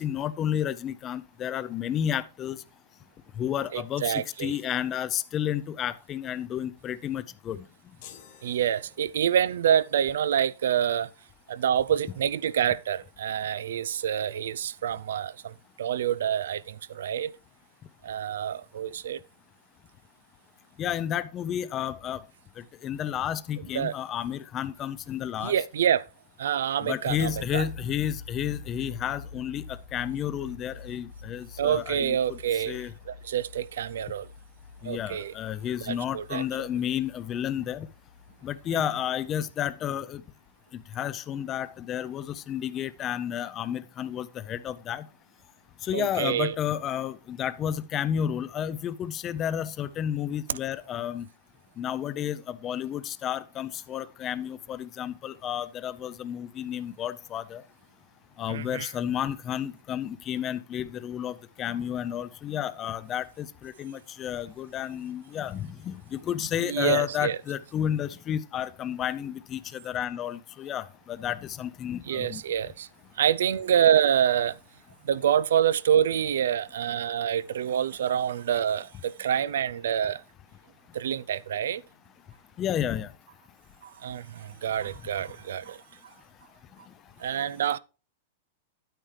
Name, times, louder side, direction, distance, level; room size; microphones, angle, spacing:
voice 1, 0.0-2.6 3.4-7.6 20.8-22.2 22.6-25.5 26.8-32.9 34.8-37.9 38.4-40.2 40.7-45.1 45.8-51.3 51.8-57.6 58.4-72.4 82.6-83.1, left 10 dB, 25° left, 0.5 m, -31 dB
voice 2, 3.7-4.5 8.4-11.1 11.5-17.3 18.0-19.2 23.7-23.9 25.4-26.1 26.4-27.6 31.6-32.8 33.1-34.3 34.8-35.3 35.8-36.7 45.9-46.5 58.5-58.9 66.6-67.4 72.1-72.9 73.2-74.6 75.0-80.2 80.9-81.8 83.8-85.8 87.2-87.8, right 9 dB, 85° right, 0.4 m, -27 dB
sound 1, 8.0-9.6, left 10 dB, 50° left, 1.7 m, -51 dB
sound 2, 27.1-39.0, left 5 dB, 85° left, 0.9 m, -45 dB
10.0 x 9.0 x 3.3 m
supercardioid pair, 155°, 0 cm